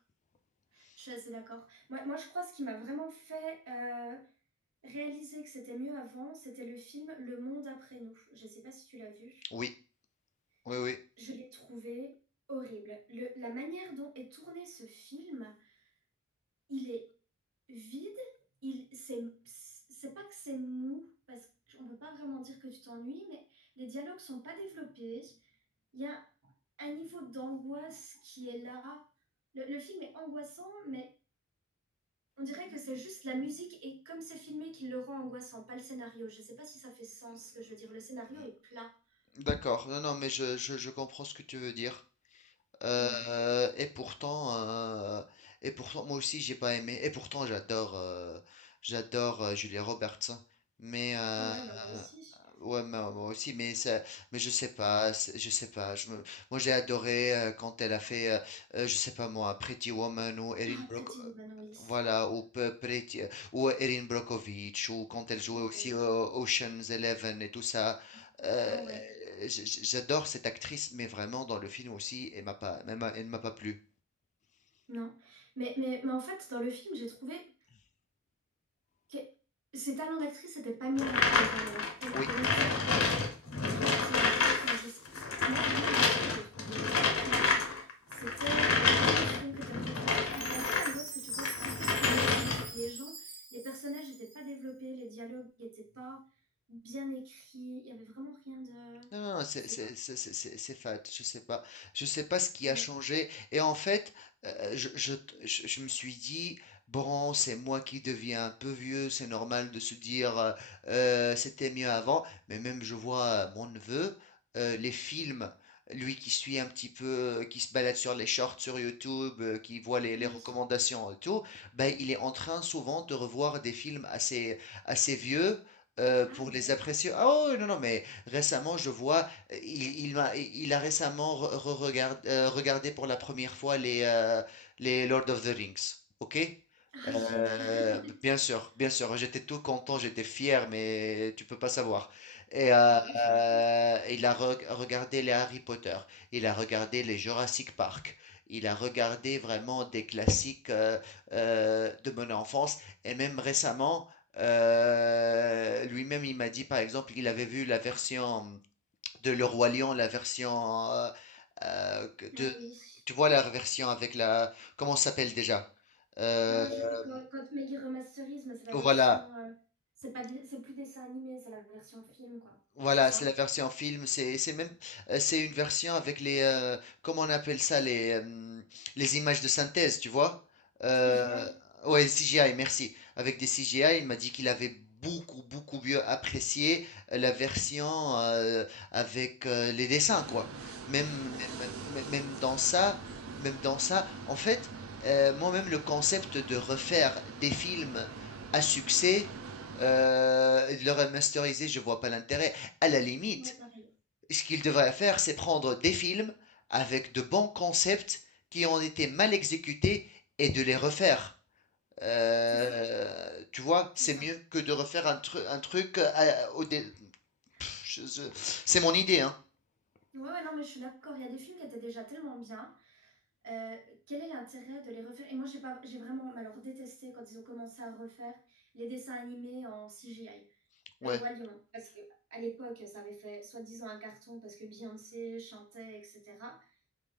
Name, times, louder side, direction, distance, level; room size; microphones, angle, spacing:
voice 1, 0.7-4.3 4.8-9.4 11.2-12.2 12.5-15.8 16.7-17.1 17.7-18.3 18.6-25.4 25.9-26.5 26.8-29.0 29.5-31.1 32.4-39.0 42.9-43.2 51.4-52.4 60.6-62.0 65.5-66.0 68.6-69.0 74.9-77.5 79.1-79.3 79.7-82.9 83.7-85.0 85.4-96.2 96.7-99.1 99.5-99.9 102.6-102.8 120.1-120.5 126.3-126.7 136.9-138.1 142.8-143.6 162.3-163.0 166.5-169.5 170.0-172.6 173.1-173.2 181.0-181.5 191.2-191.7 203.3-203.9 212.5-212.8 214.2-214.3 217.5-217.7 220.1-223.2 223.4-230.5 231.0-236.7, right 1 dB, 90° right, 1.1 m, -43 dB
voice 2, 10.7-11.0 39.4-42.0 42.8-50.4 50.8-52.1 52.6-61.0 61.8-73.8 82.1-82.3 99.1-135.9 136.3-136.5 137.1-154.0 154.4-158.6 159.2-162.5 163.1-165.6 166.2-167.0 168.7-169.2 172.8-180.3 180.8-181.5 181.8-193.1 193.4-194.6 195.0-199.3 199.8-203.5 204.3-206.3 206.7-208.2 208.5-211.3 212.0-217.1 217.6-219.3 231.0-231.2, left 5 dB, 35° left, 0.3 m, -31 dB
sound 1, 81.0-84.8 85.0-90.9 91.3-92.8, left 4 dB, 80° left, 0.8 m, -29 dB
Chime, 90.3-94.5, right 3 dB, 30° right, 1.1 m, -43 dB
sound 2, 190.1-200.1, right 4 dB, 75° right, 0.5 m, -43 dB
3.5 x 2.6 x 3.3 m
head